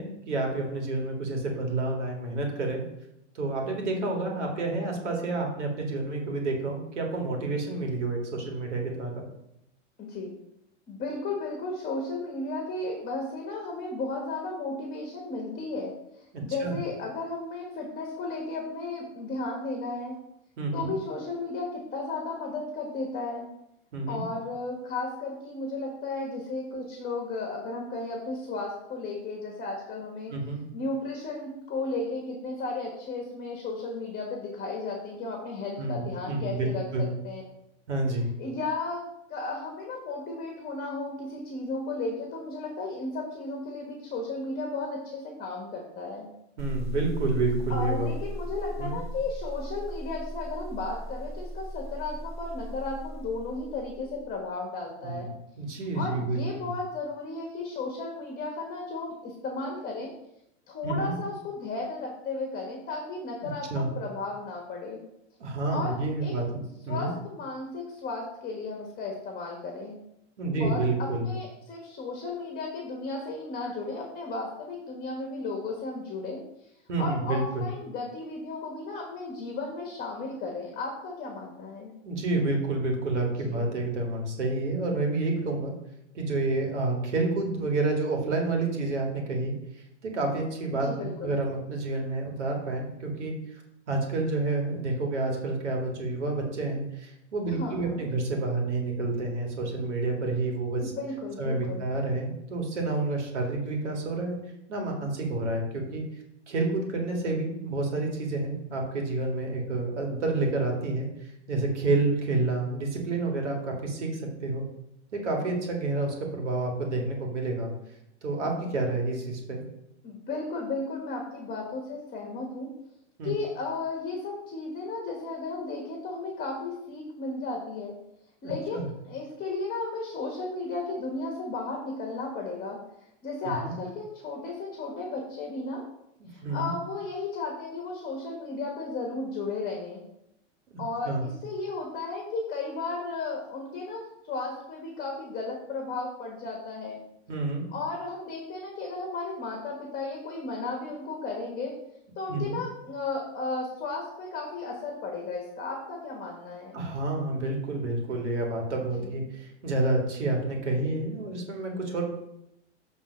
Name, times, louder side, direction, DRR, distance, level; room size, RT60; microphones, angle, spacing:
voice 1, 0.0-2.8 3.3-9.2 16.3-16.8 20.6-20.9 23.9-24.3 30.3-30.6 35.8-37.1 37.9-38.3 46.6-48.1 48.8-49.0 55.0-55.3 55.6-56.4 60.8-61.1 63.4-63.9 65.4-67.1 70.4-71.3 76.9-77.6 82.0-85.7 86.1-93.6 93.9-100.8 101.4-104.4 104.7-106.0 106.5-114.6 115.1-117.7 118.2-119.6 123.2-123.3 128.4-128.9 133.4-133.8 136.4-136.7 140.7-141.3 147.3-147.7 152.3-152.6 156.7-162.1, right 2 dB, 85° right, 1 dB, 2.0 m, -29 dB
voice 2, 10.0-10.3 10.9-20.1 20.7-23.5 24.1-30.4 30.7-37.4 38.4-39.0 39.3-46.3 47.7-55.3 55.9-60.1 60.7-65.0 65.7-65.9 66.2-66.3 66.9-70.0 70.6-76.7 77.0-81.9 83.4-83.7 90.8-91.4 97.4-98.1 100.8-101.9 120.0-122.7 123.2-127.9 128.4-132.8 133.2-135.8 136.3-140.0 140.8-147.0 147.7-151.7 152.2-156.8 159.0-159.2, left 3 dB, 25° left, 1 dB, 1.4 m, -34 dB
sound 1, 46.6-54.4, right 1 dB, 20° right, 0.9 m, -37 dB
8.0 x 3.6 x 5.2 m, 0.84 s
hypercardioid pair, 115°, 34 cm